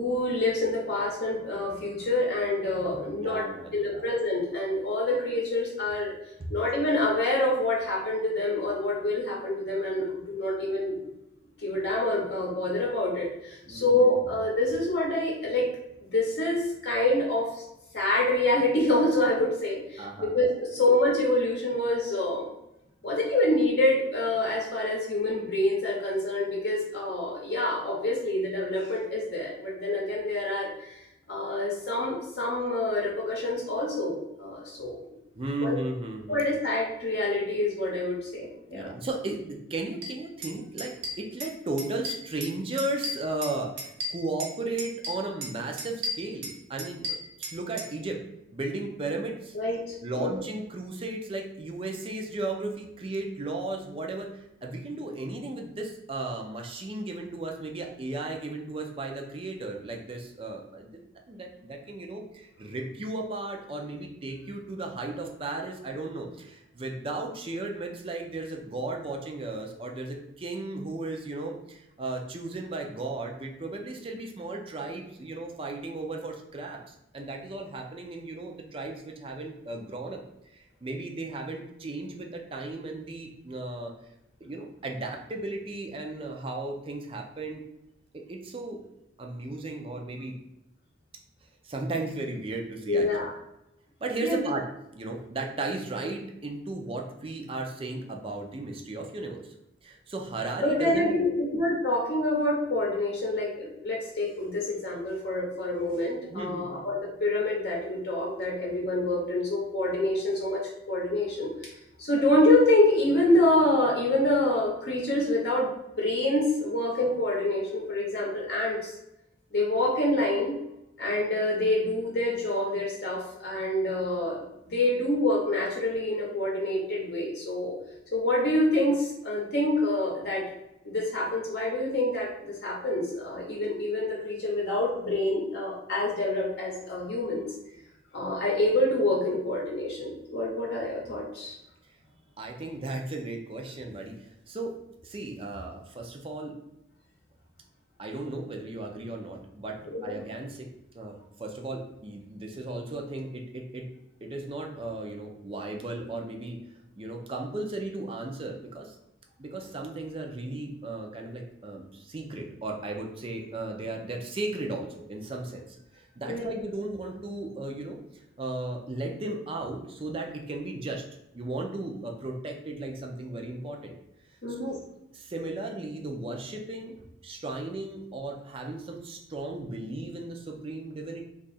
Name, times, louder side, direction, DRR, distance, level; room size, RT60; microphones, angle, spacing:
voice 1, 0.0-3.5 3.7-6.1 6.5-11.0 11.6-15.7 16.0-17.6 17.9-22.5 23.0-31.0 31.3-35.0 35.6-35.8 36.3-38.9 49.5-50.3 92.9-93.3 94.2-94.4 100.6-111.5 112.0-115.7 116.0-118.9 119.5-120.5 121.0-127.7 128.1-130.5 130.8-137.5 138.1-141.5 149.9-150.2 166.3-166.5 174.4-174.7, left 1 dB, 60° left, -3 dB, 0.7 m, -26 dB
voice 2, 3.2-4.1 6.4-6.5 13.7-14.1 20.0-20.3 35.4-36.4 38.7-47.0 47.4-48.2 48.5-49.6 50.0-60.9 61.3-80.2 80.5-83.9 84.4-87.6 88.3-88.8 89.2-90.3 91.6-93.1 94.0-94.6 94.9-99.5 99.8-101.1 106.3-106.8 142.4-144.7 145.0-146.5 148.0-149.8 150.0-150.7 150.9-153.9 154.2-156.6 157.0-159.0 159.4-171.0 171.3-173.9 174.6-174.8 175.1-181.3, right 2 dB, 30° right, 2 dB, 0.4 m, -35 dB
sound 1, 40.0-40.1 40.4-40.5 40.8-41.5 41.8-42.5 42.8-44.5 44.8-45.5 45.8-47.9, equal, 85° right, 0.9 m, -34 dB
2.8 x 2.4 x 4.1 m, 0.85 s
head